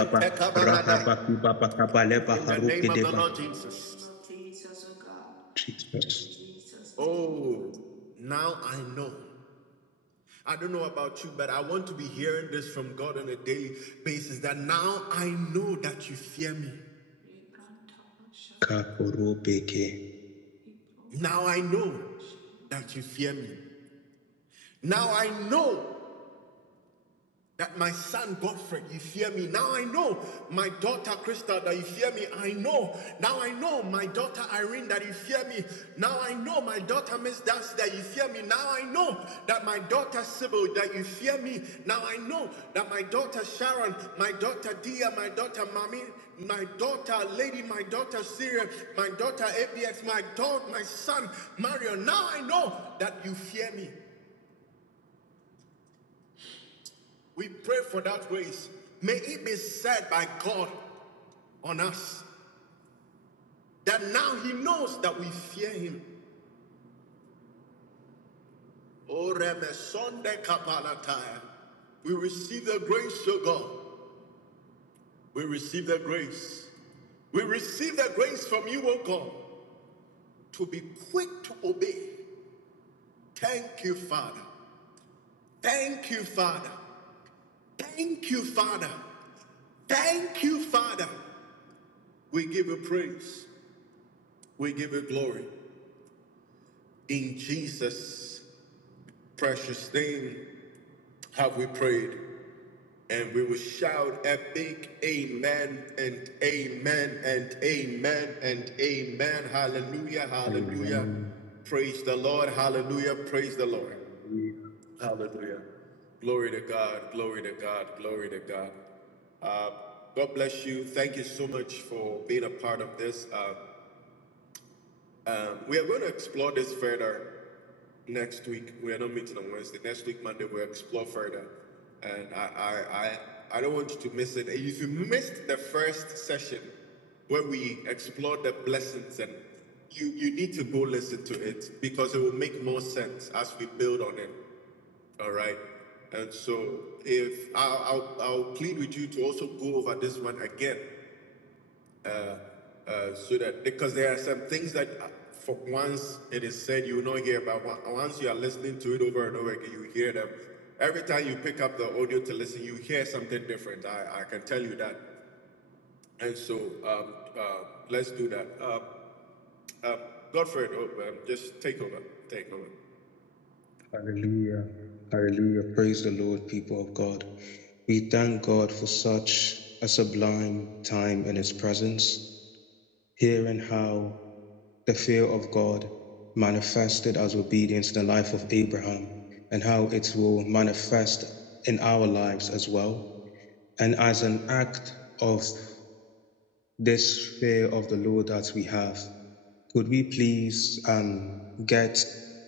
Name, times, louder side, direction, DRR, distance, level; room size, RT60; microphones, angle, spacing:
voice 1, 0.0-1.1 2.3-4.1 7.0-7.8 8.2-9.3 10.3-16.8 21.1-22.0 22.7-23.6 24.6-25.8 27.6-53.9 57.4-58.7 59.0-60.7 61.6-62.2 63.2-63.3 63.9-71.5 72.0-74.3 74.6-74.8 75.3-79.4 80.2-82.2 83.2-84.5 85.6-86.8 87.8-89.0 89.9-91.2 92.3-93.5 94.6-95.5 97.1-98.4 98.9-100.5 101.1-102.4 103.1-111.3 111.6-114.0 115.0-115.7 116.2-118.8 119.4-119.7 120.2-123.6 125.2-127.2 128.1-131.5 132.0-136.8 137.3-139.4 139.9-144.3 145.2-145.6 146.1-150.8 152.0-152.5 152.9-160.4 160.8-165.0 166.2-168.9 169.7-172.7, right 5 dB, 45° right, 12 dB, 0.4 m, -31 dB
voice 2, 0.6-3.2 5.6-6.3 18.6-20.0 110.5-111.3 114.2-114.5 173.9-174.7 175.1-177.6 177.9-182.2 183.2-184.1 184.9-185.9 186.4-189.1 189.5-191.3 191.6-193.0 193.8-195.7 196.8-199.1 199.7-202.0, left 5 dB, 50° left, 15 dB, 0.4 m, -26 dB
voice 3, 3.3-5.3 6.0-7.7 12.2-12.3 17.2-18.6 20.7-21.1 22.6-22.7 56.4-56.6, right 2 dB, 90° right, 4 dB, 1.3 m, -47 dB
9.1 x 9.0 x 7.9 m, 2.1 s
head